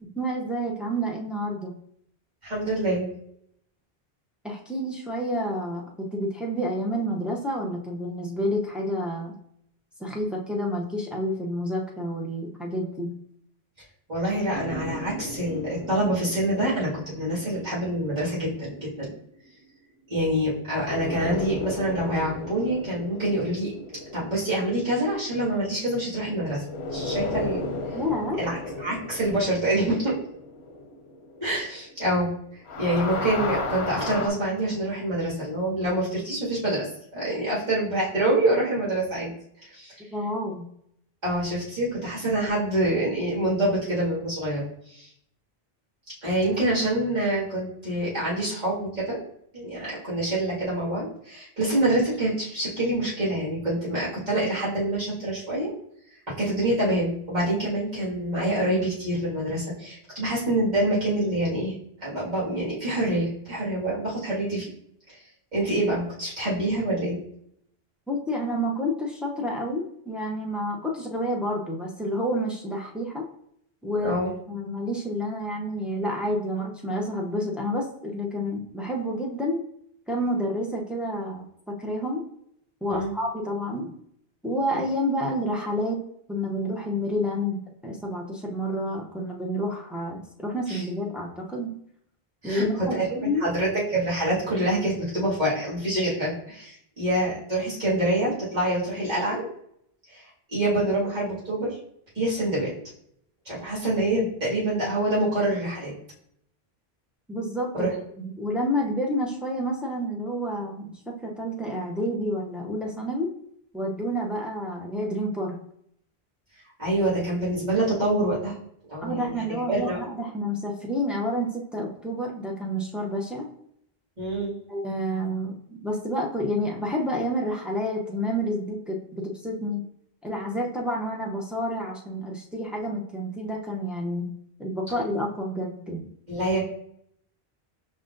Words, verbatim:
اسماء، ازيك؟ عاملة ايه النهاردة؟ الحمد لله. احكي لي شوية. كنت بتحبي أيام المدرسة ولا كان بالنسبة لك حاجة سخيفة كده مالكيش قوي في المذاكرة والحاجات دي؟ والله لا، انا على عكس الطلبه في السن ده، انا كنت من الناس اللي بتحب المدرسه جدا جدا. يعني انا كان عندي مثلا لو هيعاقبوني كان ممكن يقولوا لي طب بصي اعملي كذا عشان لو ما عملتيش كذا مش هتروحي المدرسه. شايفه ال- ياه. العكس، عكس البشر تقريبا. او يعني ممكن كنت افطر غصب عني عشان اروح المدرسه، اللي هو لو ما فطرتيش مفيش مدرسه، يعني افطر باحترامي واروح المدرسه عادي. إيه ده، واو. اه شفتي، كنت حاسه ان انا حد يعني منضبط كده من وانا صغيره. آه، يمكن عشان آه، كنت عندي صحاب وكده، يعني كنا شلة كده مع بعض. بس المدرسة ما كانتش بتشكل لي مشكلة، يعني كنت ما كنت أنا إلى حد ما شاطرة شوية. كانت الدنيا تمام، وبعدين كمان كان معايا قرايبي كتير في المدرسة. كنت بحس إن ده المكان اللي يعني إيه ب- ب- يعني في حرية في حرية ب- باخد حريتي فيه. أنت إيه بقى، ما كنتش بتحبيها ولا إيه؟ بصي، أنا ما كنتش شاطرة قوي، يعني ما كنتش غبية برضو، بس اللي هو مش دحيحة. اه. وماليش اللي أنا يعني، لا عادي لو ما رحتش مدرسة هتبسط. أنا بس اللي كان بحبه جدا كان مدرسة كده، فاكراهم، مم. وأصحابي طبعا. وأيام بقى الرحلات كنا بنروح الميريلاند سبعتاشر مرة. كنا بنروح، رحنا سندباد أعتقد، هو ومرة تقريبا تاني. حضرتك الرحلات كلها كانت مكتوبة في ورقة مفيش غيرها. يا تروحي اسكندرية بتطلعي وتروحي القلعة، يا بانوراما حرب أكتوبر، يا السندباد. مش عارفة، حاسة ان هي تقريبا ده هو ده مقرر الرحلات. بالظبط ورحت. كده. ولما كبرنا شوية مثلا، اللي هو مش فاكرة تالتة إعدادي ولا أولى ثانوي، ودونا بقى اللي هي دريم بارك. ايوه ده كان بالنسبة لنا تطور وقتها. لو اه، ده يعني احنا اللي احنا هو لا كبرنا. لا، ده احنا مسافرين أولا ستة أكتوبر، ده كان مشوار بشع. مم. آه بس بقى كو- يعني بحب ايام الرحلات، الميموريز دي بت- بتبسطني. العذاب طبعا وانا بصارع عشان اشتري حاجه من الكانتين، ده كان يعني البقاء الاقوى بجد. لا يا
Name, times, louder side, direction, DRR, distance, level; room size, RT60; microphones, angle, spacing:
voice 1, 0.0-1.8 4.4-9.3 10.0-13.1 27.9-28.4 40.1-40.7 68.1-73.3 73.8-74.2 74.5-79.6 80.1-82.3 82.8-83.9 84.4-86.0 86.3-91.7 92.4-93.5 107.3-107.9 108.2-113.3 113.7-115.6 119.0-123.5 124.7-129.9 130.2-134.3 134.6-136.0, equal, ahead, -3 dB, 0.4 m, -29 dB
voice 2, 2.4-3.1 14.1-19.1 20.1-23.7 24.1-26.6 26.9-27.8 28.4-30.2 31.4-39.3 39.6-39.9 41.2-45.1 46.2-49.2 49.5-55.7 56.4-61.7 62.0-64.7 65.1-65.2 65.5-67.2 74.0-74.3 82.9-83.1 90.7-90.8 92.4-99.5 100.1-100.2 100.5-101.8 102.2-102.7 103.5-105.9 107.7-107.9 116.8-118.5 118.9-119.4 119.7-120.0 124.2-124.5 136.3-136.6, right 1 dB, 45° right, -9 dB, 2.0 m, -26 dB
sound 1, 14.5-19.0 20.7-26.2 26.6-32.3 32.6-34.3, left 2 dB, 85° left, 0.9 m, -35 dB
5.3 x 3.7 x 2.5 m, 0.70 s
omnidirectional pair, 1.1 m